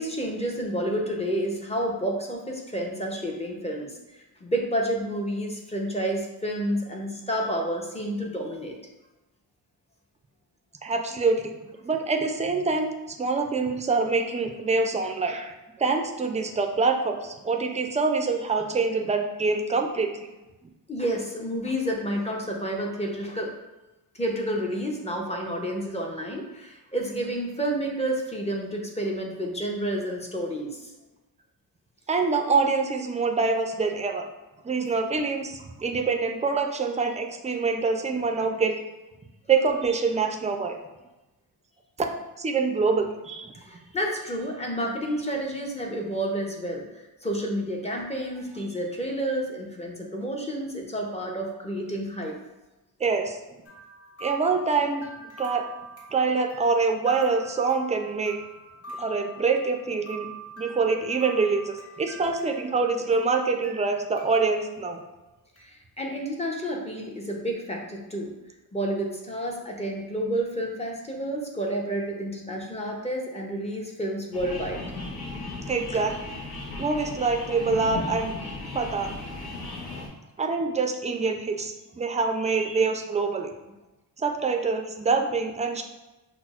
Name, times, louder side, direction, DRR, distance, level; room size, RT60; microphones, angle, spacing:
voice 1, 0.0-8.7 20.9-23.5 24.1-30.9 43.7-52.4 65.6-68.3 68.7-74.9 75.9-76.0, right 1 dB, 15° left, 0 dB, 0.6 m, -30 dB
voice 2, 10.8-11.6 11.8-20.1 32.1-34.2 34.6-38.7 39.5-40.8 42.4-43.5 53.0-53.4 54.2-55.1 55.4-55.7 56.1-58.4 59.0-60.3 60.6-65.0 75.7-76.3 76.8-78.4 78.7-79.2 80.4-83.5 84.2-85.8, right 4 dB, 20° right, 4 dB, 0.3 m, -25 dB
sound 1, 53.7-62.9 63.1-64.6 64.9-65.0 65.6-65.7, right 2 dB, 40° left, 1.3 m, -43 dB
sound 2, 74.3-80.1, left 2 dB, 75° left, 0.9 m, -36 dB
5.7 x 2.1 x 2.3 m, 1.1 s
cardioid pair, 90°, 37 cm